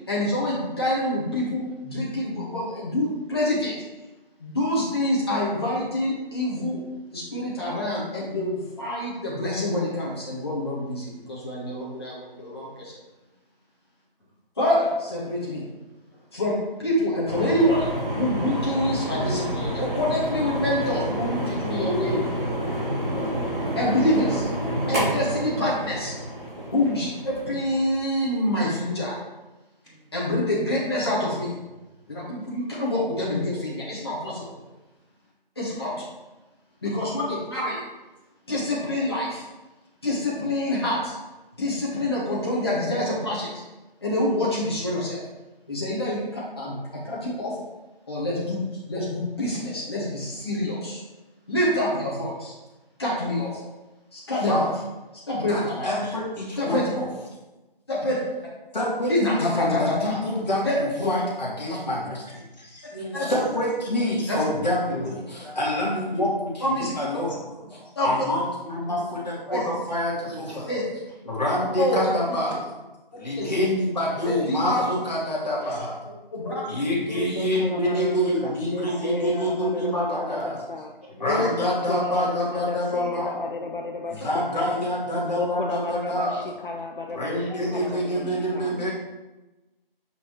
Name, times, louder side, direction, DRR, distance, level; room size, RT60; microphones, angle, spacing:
voice 1, 0.1-3.8 4.4-6.8 7.1-12.9 14.6-15.7 16.3-17.9 18.1-22.3 23.8-24.5 24.9-26.1 26.7-29.2 30.1-31.5 32.1-34.6 35.6-35.9 36.8-37.8 38.5-39.4 40.0-41.1 41.6-43.5 44.0-45.2 45.7-47.6 48.1-48.6 48.9-51.0 51.5-52.5 53.0-53.6 54.1-54.7 55.3-55.9 56.6-57.0 57.9-58.2 59.1-60.2 60.6-61.1 63.2-63.3 64.3-64.4 66.6-66.9 68.0-68.1 69.5-69.6 70.7-70.8 71.8-72.4 73.3-73.5 74.2-74.8 76.3-76.6 81.3-81.5, left 1 dB, 25° left, -7 dB, 1.8 m, -26 dB
sound 1, 17.3-28.4, right 1 dB, 15° right, 1.8 m, -29 dB
voice 2, 55.5-57.1 58.7-62.8 63.3-67.4 68.0-70.6 71.2-72.6 73.2-75.9 76.7-80.6 81.2-83.4 84.1-86.4 87.1-88.9, left 1 dB, 45° left, -5 dB, 2.3 m, -27 dB
voice 3, 62.9-63.6 64.0-64.5 65.0-65.6 67.3-67.9 68.7-69.8 70.2-70.7 71.5-72.1 73.1-73.2 75.7-75.8 76.0-76.1 76.4-77.6 77.9-78.0 78.3-79.2 79.8-79.9 80.4-80.6 81.0-81.1 82.9-83.1 83.5-83.6 84.3-85.3 87.5-88.9, right 1 dB, ahead, -22 dB, 2.2 m, -42 dB
voice 4, 77.4-80.9 81.5-84.8 85.2-88.8, left 3 dB, 60° left, 2 dB, 0.7 m, -33 dB
7.3 x 5.2 x 3.2 m, 1.1 s
figure-of-eight pair, 175°, 29 cm